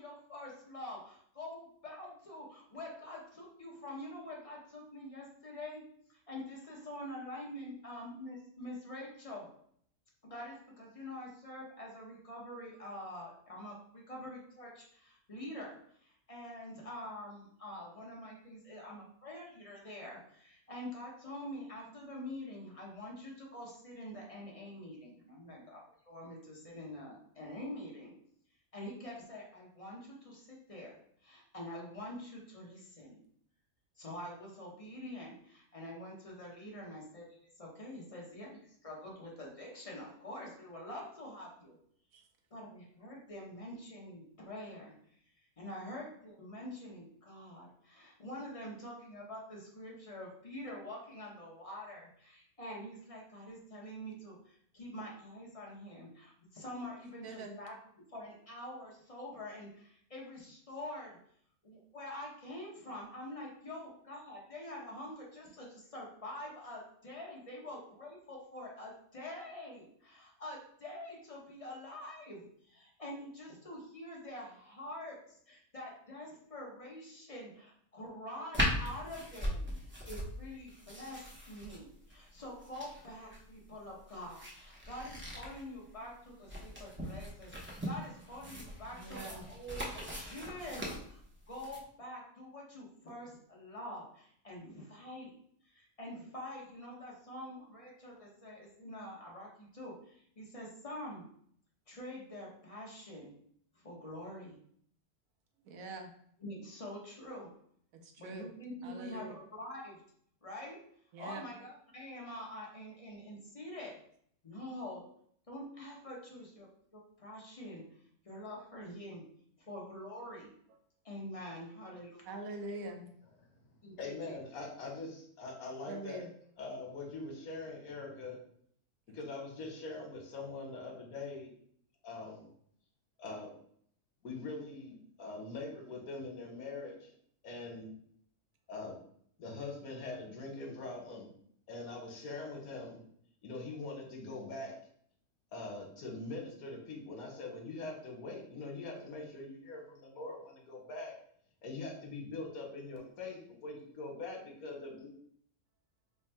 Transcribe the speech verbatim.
your first love. Go back to where God took you from. You know where God took me yesterday? And this is on alignment, um, Miss Miss Rachel. God is, because you know I serve as a recovery. Uh, I'm a recovery church leader, and um, uh, one of my things is I'm a prayer leader there. And God told me after the meeting, I want you to go sit in the N A meeting. I'm like, God, what do you want me to sit in the N A meeting? And He kept saying, I want you to sit there, and I want you to listen. So I was obedient, and I went to the leader and I said, it's okay. He says, yeah, you struggled with addiction. Of course, we would love to have you. But I heard them mentioning prayer, and I heard them mentioning God. One of them talking about the scripture of Peter walking on the water. And he's like, God is telling me to keep my eyes on Him. Some are even just back for an hour sober, and it restored where I came from. I'm like, yo, God, they had a hunger just to survive a day. They were grateful for a day, a day to be alive. And just to hear their hearts, that desperation grind out of them, it really blessed me. So go back, people of God. God is calling you back to the secret places. God is calling you back to the old years. Go back, do what you first love, and fight, and fight. You know that song, Rachel, that says, it's in uh, Iraqi too. He says, some trade their passion for glory. Yeah. It's so true. It's true. When you think we have arrived, right? Yeah. Oh my God, I am uh, in, in, in seated. No, don't ever choose your, your passion, your love for Him, for glory. Amen. Hallelujah. Hallelujah. Amen. I, I just, I, I like Amen. that, uh, what you were sharing, Erica, because I was just sharing with someone the other day. Um, uh, we really uh, labored with them in their marriage, and uh, the husband had a drinking problem, and I was sharing with him, you know, he wanted to go back uh, to minister to people. And I said, well, you have to wait. You know, you have to make sure you're hearing from the Lord when to go back. And you have to be built up in your faith before you can go back, because if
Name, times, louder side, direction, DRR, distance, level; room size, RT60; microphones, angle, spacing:
voice 1, 0.0-5.8 6.3-9.5 10.2-28.1 28.7-30.9 31.2-33.2 34.0-37.3 37.6-41.8 42.5-44.9 45.6-61.2 61.6-79.6 80.1-91.2 91.5-95.3 95.6-101.3 101.9-103.3 103.8-104.6 106.4-107.5 108.2-110.0 110.4-110.8 111.2-114.0 114.4-115.0 115.5-117.8 118.2-119.2 119.6-120.5 121.0-122.2 123.8-124.1, left 1 dB, 30° left, -3 dB, 0.9 m, -46 dB
voice 2, 57.2-57.6 88.9-89.5 105.7-106.1 108.0-108.5 108.8-109.3 111.1-111.4 122.3-123.1 125.9-126.3, right 2 dB, 80° right, 4 dB, 1.1 m, -44 dB
sound 1, 78.5-91.8, equal, 15° right, 0.5 m, -40 dB
voice 3, 123.4-126.3 126.6-128.4 129.1-131.5 132.0-132.5 133.2-133.5 134.2-137.1 137.4-137.9 138.7-139.0 139.4-141.3 141.7-143.0 143.4-144.7 145.5-151.1 151.6-155.1, left 3 dB, 90° left, 1 dB, 1.4 m, -43 dB
3.4 x 2.2 x 4.2 m, 0.63 s
omnidirectional pair, 1.5 m